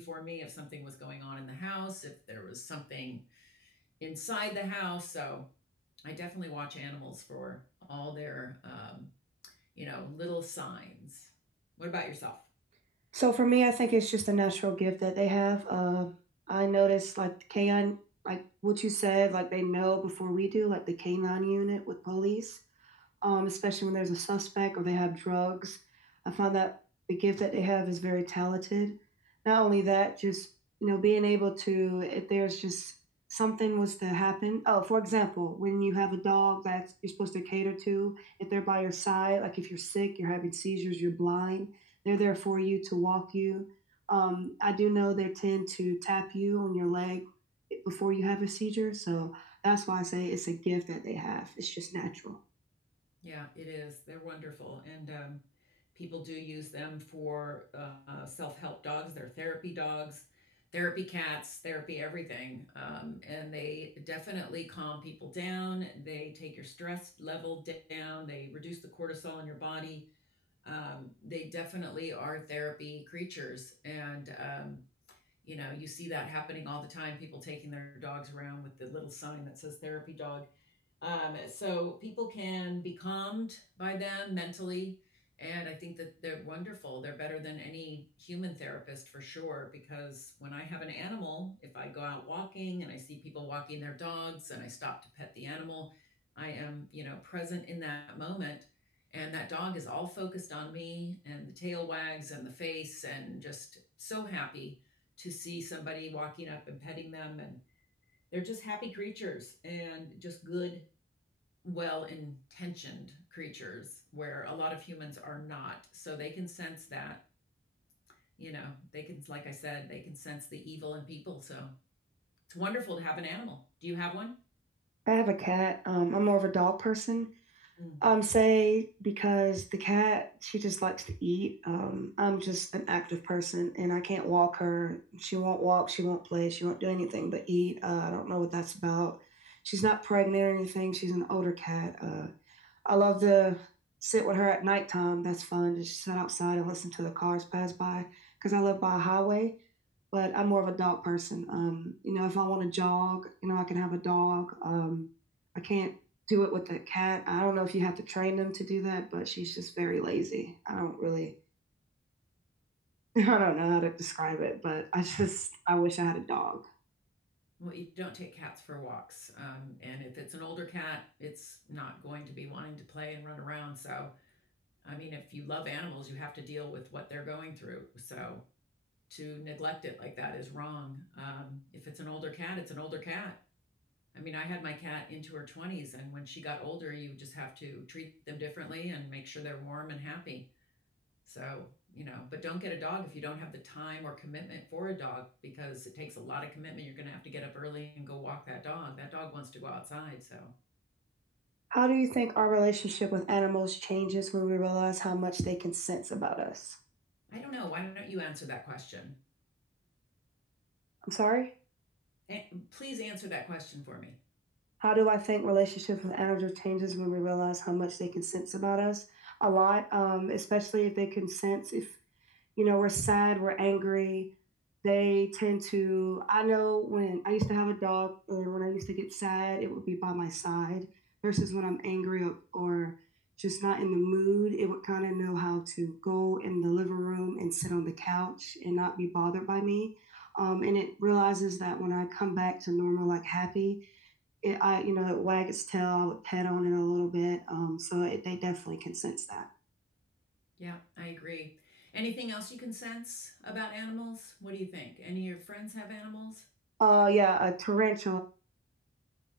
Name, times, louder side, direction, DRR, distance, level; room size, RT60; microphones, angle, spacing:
voice 1, 0.0-3.7 4.0-5.4 6.0-7.6 7.9-9.1 9.8-11.3 11.8-12.3 53.2-55.4 56.0-60.5 60.7-70.0 70.6-74.8 75.4-80.4 81.0-84.9 85.4-96.0 96.4-98.6 99.1-103.7 104.0-104.7 105.2-107.6 108.3-110.8 111.6-113.9 114.1-117.2 118.4-121.7 122.5-124.3 127.8-128.0 167.6-174.1 174.8-178.4 179.1-183.3 184.1-190.4 191.3-191.7 191.9-200.5 207.3-209.1 212.3-214.1 250.6-256.4, left 2 dB, 65° left, 3 dB, 0.9 m, -41 dB
voice 2, 13.1-16.1 16.5-17.9 18.2-18.4 18.6-22.6 23.2-25.8 26.3-26.7 27.1-28.9 29.5-30.5 30.8-32.9 33.3-41.7 42.1-43.6 44.1-47.2 47.9-52.4 125.1-127.3 128.0-139.1 139.5-142.3 142.8-143.7 144.0-148.0 148.4-149.5 150.1-155.1 155.6-155.9 156.3-161.3 163.1-166.6 201.7-206.8 211.1-211.5 214.8-221.9 222.6-224.2 224.8-230.9 231.2-232.9 233.4-243.8 244.4-249.4 256.8-258.2, right 3 dB, 40° right, 8 dB, 0.3 m, -30 dB
3.8 x 2.3 x 3.3 m, 0.33 s
head